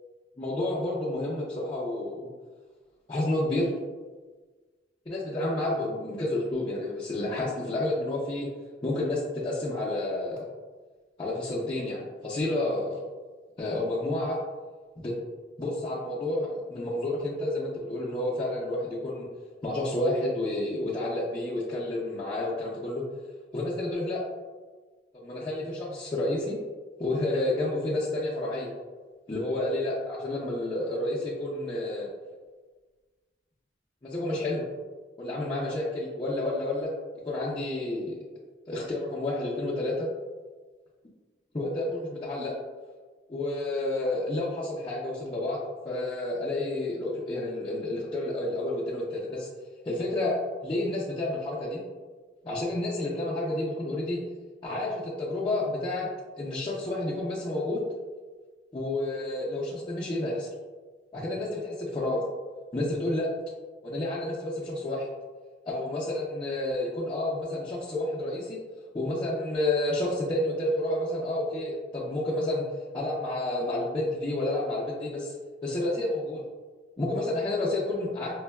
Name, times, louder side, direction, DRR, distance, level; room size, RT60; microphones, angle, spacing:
voice 1, 0.4-2.3 3.1-3.7 5.1-8.5 8.8-10.5 11.2-13.0 13.6-14.4 15.0-15.2 15.6-19.3 19.6-23.0 23.5-24.2 25.2-26.6 27.0-28.7 29.3-32.1 34.0-34.6 35.2-36.9 37.2-38.2 38.7-40.1 41.5-42.5 43.3-49.5 49.8-51.8 52.5-54.2 54.6-56.1 56.3-57.8 58.7-60.5 61.1-62.2 62.7-63.3 63.8-65.1 65.7-68.6 68.9-72.6 72.9-75.3 75.6-76.4 77.0-78.3, left 1 dB, 25° left, -8 dB, 0.5 m, -30 dB
5.2 x 2.2 x 2.2 m, 1.4 s
head